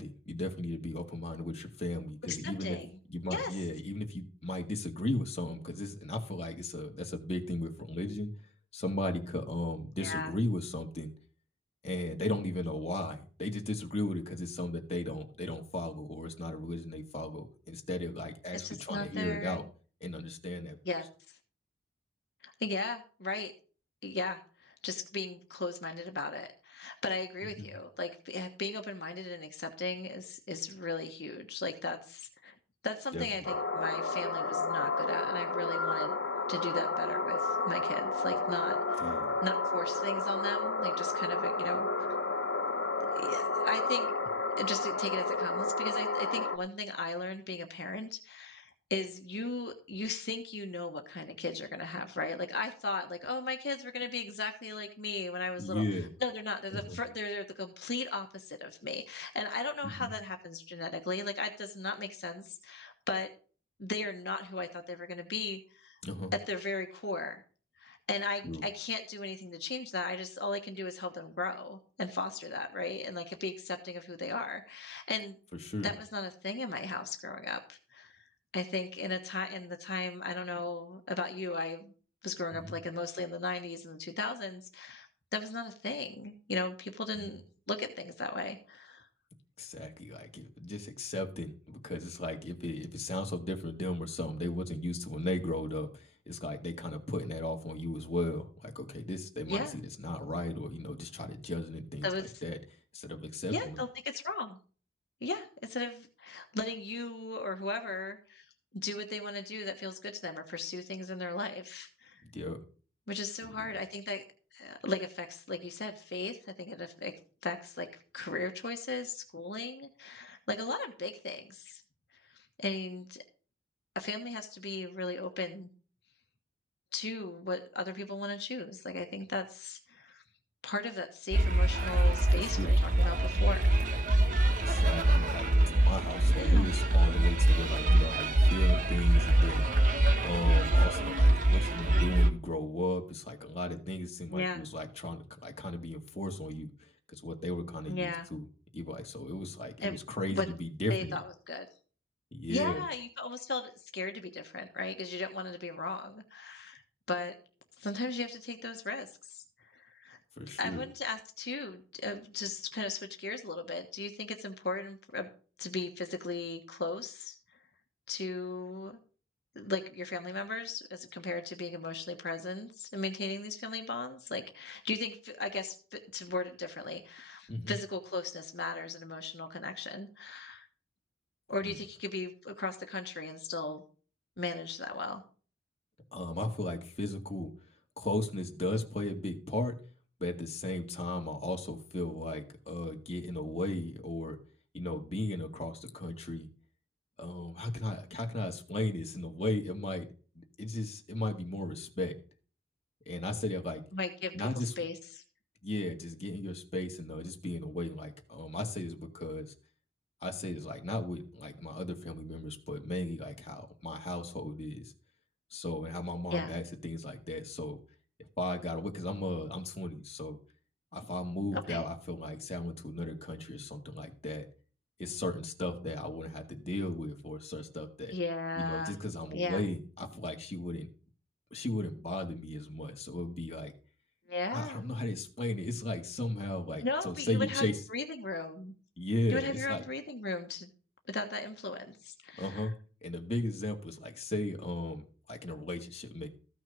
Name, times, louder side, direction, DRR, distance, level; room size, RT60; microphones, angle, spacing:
voice 1, 0.0-2.8 3.1-8.3 8.7-11.1 11.8-19.6 20.0-20.8 27.6-27.7 33.1-33.2 39.0-39.4 55.6-56.1 56.7-57.0 59.8-60.1 66.0-66.3 68.4-68.6 75.6-75.9 82.5-82.7 87.1-87.3 89.6-102.1 102.4-102.6 102.9-103.8 112.2-112.6 113.4-113.7 132.4-132.7 134.7-140.0 140.2-148.4 148.7-151.1 152.3-152.8 160.4-160.8 177.5-177.7 181.6-181.8 186.1-187.5 188.0-189.7 190.2-194.4 194.7-196.5 197.2-200.1 200.6-202.1 203.1-203.8 204.3-204.7 205.6-209.5 210.2-214.9 215.5-217.8 218.4-220.4 220.9-224.5 225.0-228.1 228.6-230.9 231.5-233.7 234.5-237.8 239.0-239.8 242.4-242.7 243.0-246.3, left 1 dB, 35° left, 3 dB, 1.9 m, -36 dB
voice 2, 2.3-2.9 3.3-3.5 10.0-10.3 18.5-19.6 20.8-21.1 22.4-23.5 24.0-32.5 32.8-36.1 36.5-42.1 43.1-44.1 44.6-55.8 56.2-63.3 63.8-66.0 66.5-67.4 67.8-75.3 75.8-78.1 78.5-81.9 82.2-87.4 87.7-89.1 99.5-99.8 102.0-102.2 103.5-104.6 105.2-108.4 108.7-112.2 113.1-114.2 114.5-117.1 117.4-121.8 122.3-123.2 123.9-125.7 126.9-130.2 130.6-133.7 136.4-136.7 144.3-144.6 147.9-148.3 149.8-150.0 150.3-150.5 150.9-151.7 152.5-156.8 157.1-157.3 157.8-160.2 160.6-165.3 165.6-167.4 168.1-169.0 169.5-180.7 181.5-183.8 184.4-185.2 203.9-205.2 216.3-216.5 221.5-221.8 228.1-229.0 229.3-229.6 234.3-234.8 236.8-238.7 239.3-240.7 241.1-242.7, left 3 dB, 70° left, 5 dB, 1.2 m, -37 dB
sound 1, 33.4-46.6, left 4 dB, 90° left, 0.9 m, -32 dB
sound 2, 131.3-142.3, right 1 dB, 45° right, 1.2 m, -25 dB
14.5 x 6.2 x 5.4 m, 0.38 s
head